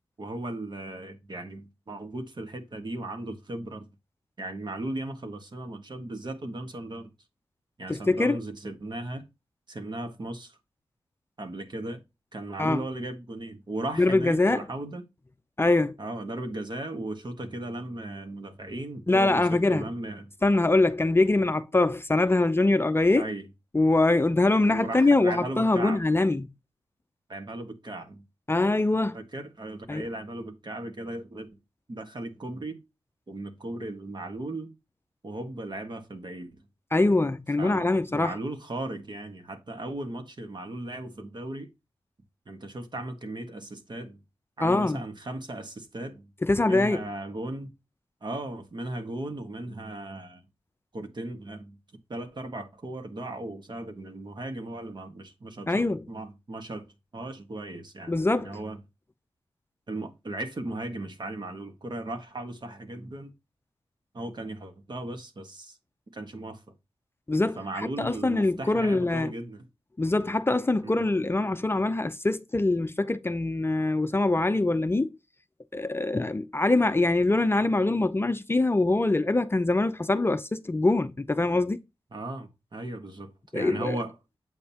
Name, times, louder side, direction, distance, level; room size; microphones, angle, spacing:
voice 1, 0.2-3.9 4.4-7.1 7.8-9.3 9.7-10.5 11.4-12.0 12.3-15.0 16.0-20.3 23.2-23.5 24.7-26.0 27.3-28.3 29.1-31.6 31.9-32.8 33.3-34.7 35.2-36.5 37.6-37.9 38.1-41.7 42.5-44.2 44.6-46.3 46.6-47.7 48.2-50.4 50.9-51.8 52.1-56.9 57.1-58.1 58.4-58.8 59.9-63.3 64.1-65.8 66.1-66.6 67.6-69.6 70.8-71.1 82.1-84.1, right 2 dB, 50° right, 1.6 m, -37 dB
voice 2, 7.9-8.4 12.6-12.8 13.9-14.7 15.6-16.0 19.1-19.9 20.4-23.3 23.7-26.5 28.5-29.2 29.9-30.1 36.9-38.4 44.6-45.0 46.4-47.0 55.7-56.1 58.1-58.6 67.3-69.3 70.0-75.1 75.7-81.8 83.5-84.0, left 2 dB, 25° left, 0.5 m, -24 dB
8.0 x 5.2 x 2.9 m
cardioid pair, 65°, 10 cm